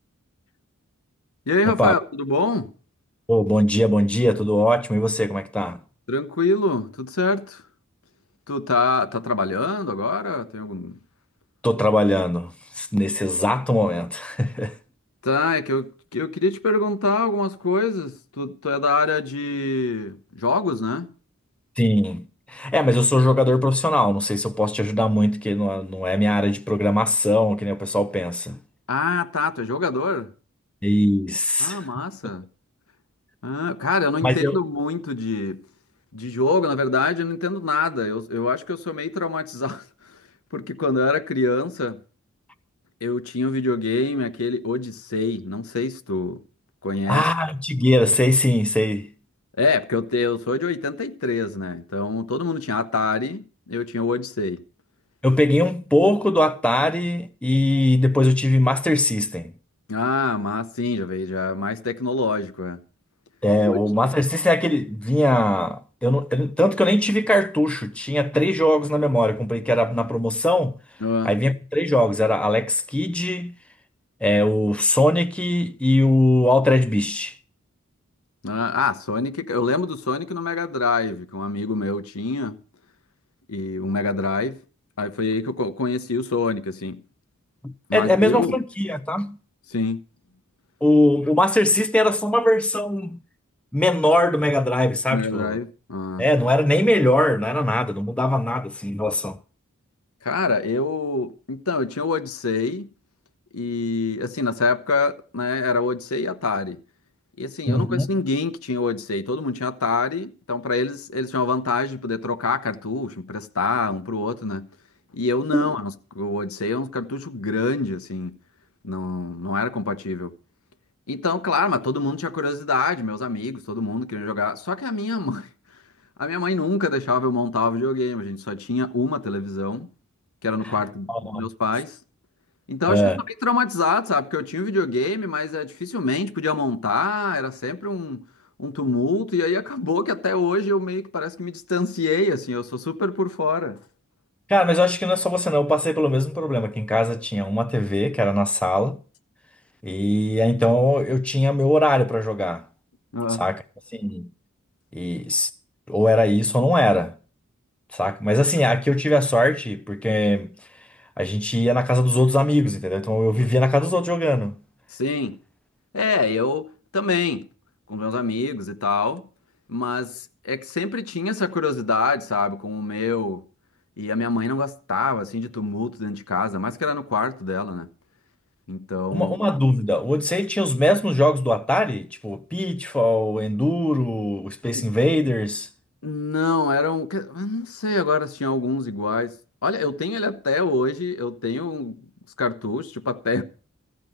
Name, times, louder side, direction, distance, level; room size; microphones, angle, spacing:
voice 1, 1.5-2.7 6.1-7.6 8.5-11.0 15.2-21.1 28.9-30.3 31.6-32.5 33.4-35.6 36.1-39.8 40.5-42.0 43.0-46.4 46.8-47.3 49.6-54.6 59.9-62.8 63.6-63.8 71.0-71.3 78.4-82.6 83.5-84.6 85.0-87.0 87.9-88.6 89.7-90.0 95.1-96.3 100.2-102.9 103.5-106.8 107.4-114.7 115.1-118.4 118.8-120.3 121.1-125.5 126.2-129.9 130.4-131.9 132.7-133.0 133.4-138.2 138.6-143.8 153.1-153.4 164.9-165.4 165.9-167.4 167.9-169.2 169.7-173.4 174.0-177.9 178.7-179.4 184.7-184.9 186.0-189.3 189.6-192.0 192.4-193.4, left 3 dB, 85° left, 1.0 m, -25 dB
voice 2, 3.3-5.8 11.6-14.7 21.8-28.6 30.8-31.9 34.2-34.6 47.1-49.1 55.2-59.5 63.4-70.7 71.2-73.5 74.2-77.3 87.6-89.4 90.8-93.2 93.7-95.6 96.2-99.4 107.7-108.1 115.5-115.7 131.1-131.5 132.9-133.2 144.5-149.0 149.8-152.6 153.3-153.6 153.9-154.3 154.9-155.5 155.9-157.1 157.9-160.5 161.2-164.6 179.1-185.7, left 1 dB, 5° left, 0.5 m, -21 dB
14.5 x 5.1 x 9.3 m
head